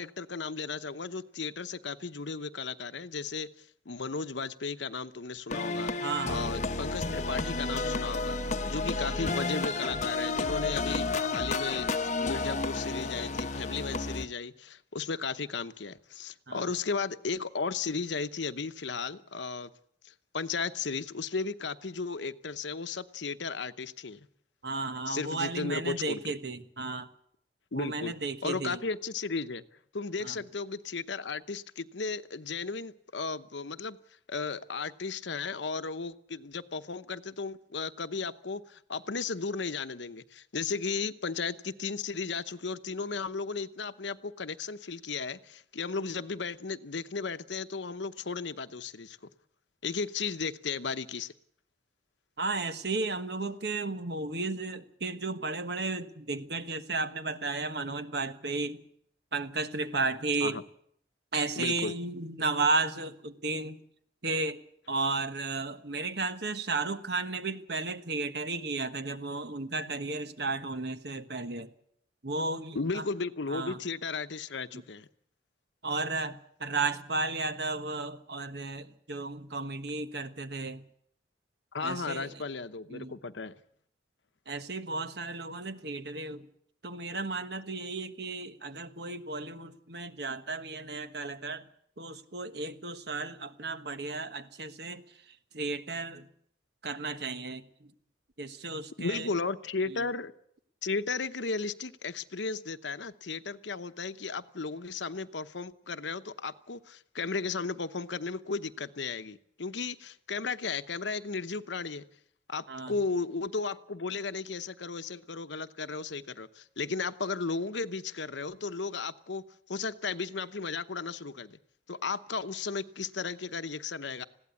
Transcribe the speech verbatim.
Actor का नाम लेना चाहूंगा जो थिएटर से काफी जुड़े हुए कलाकार हैं, जैसे मनोज बाजपेयी का नाम तुमने सुना होगा, हाँ। और पंकज त्रिपाठी का नाम सुना होगा, जो कि काफी बजे हुए कलाकार हैं, जिन्होंने अभी हाल ही में मिर्जापुर सीरीज आई थी, फैमिली मैन सीरीज आई, उसमें काफी काम किया है, हाँ। और उसके बाद एक और सीरीज आई थी अभी फिलहाल पंचायत सीरीज, उसमें भी काफी जो एक्टर्स हैं वो सब थिएटर आर्टिस्ट ही हैं, हाँ, हाँ, सिर्फ जितेंद्र को छोड़ के, हाँ, वो मैंने देखी और वो काफी अच्छी सीरीज है। तुम देख हाँ। सकते हो कि थिएटर आर्टिस्ट कितने जेन्युइन मतलब आर्टिस्ट हैं, और वो जब परफॉर्म करते तो आ, कभी आपको अपने से दूर नहीं जाने देंगे। जैसे कि पंचायत की तीन सीरीज आ चुकी है और तीनों में हम लोगों ने इतना अपने आप को कनेक्शन फील किया है कि हम लोग जब भी बैठने देखने बैठते हैं तो हम लोग छोड़ नहीं पाते उस सीरीज को, एक एक चीज देखते हैं बारीकी से। हाँ, ऐसे ही हम लोगों के मूवीज के जो बड़े बड़े दिग्गज, जैसे आपने बताया मनोज बाजपेयी, पंकज त्रिपाठी, हाँ, ऐसे नवाज उद्दीन थे, और मेरे ख्याल से शाहरुख खान ने भी पहले थिएटर ही किया था जब उनका करियर स्टार्ट होने से पहले, वो बिल्कुल बिल्कुल वो भी थिएटर आर्टिस्ट रह चुके हैं। और राजपाल यादव और जो कॉमेडी करते थे, हाँ हाँ राजपाल यादव मेरे को पता है, ऐसे ही बहुत सारे लोगों ने थिएटर। तो मेरा मानना तो यही है कि अगर कोई बॉलीवुड में जाता भी है नया कलाकार, तो उसको एक दो साल अपना बढ़िया अच्छे से थिएटर करना चाहिए, जिससे उसके बिल्कुल। और थिएटर थिएटर एक रियलिस्टिक एक्सपीरियंस देता है ना। थिएटर क्या होता है कि आप लोगों के सामने परफॉर्म कर रहे हो तो आपको कैमरे के सामने परफॉर्म करने में कोई दिक्कत नहीं आएगी, क्योंकि कैमरा क्या है, कैमरा एक निर्जीव प्राणी है। आपको वो तो आपको बोलेगा नहीं कि ऐसा करो ऐसे करो, गलत कर रहे हो सही कर रहे हो, लेकिन आप अगर लोगों के बीच कर रहे हो तो लोग आपको, हो सकता है बीच में आपकी मजाक उड़ाना शुरू कर दे, तो आपका उस समय किस तरह के का रिएक्शन रहेगा,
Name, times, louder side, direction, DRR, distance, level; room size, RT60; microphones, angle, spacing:
voice 1, 0.0-5.9 6.3-8.4 8.7-19.7 20.0-24.3 25.1-26.3 27.7-28.1 28.4-29.6 29.9-34.0 34.3-49.2 49.8-51.3 60.4-60.6 61.6-61.9 72.7-75.1 81.7-83.5 99.0-100.3 100.8-112.0 112.5-121.6 121.9-124.2, left 4 dB, 75° left, 12 dB, 0.9 m, -35 dB
sound 1, 5.5-14.3, left 3 dB, 40° left, 0.9 m, -31 dB
voice 2, 6.0-6.5 9.0-9.2 16.5-16.7 24.6-27.1 27.8-28.8 30.2-30.4 52.4-58.8 59.3-60.6 61.3-63.8 64.2-64.6 64.9-71.7 72.2-73.0 73.5-73.8 74.7-74.8 75.8-80.9 81.8-82.4 82.9-83.2 84.5-86.5 86.8-91.7 92.0-96.3 96.8-97.9 98.4-99.3 99.9-100.0 112.7-113.0, right 3 dB, 60° right, 10 dB, 1.3 m, -34 dB
20.5 x 16.0 x 8.4 m, 0.69 s
head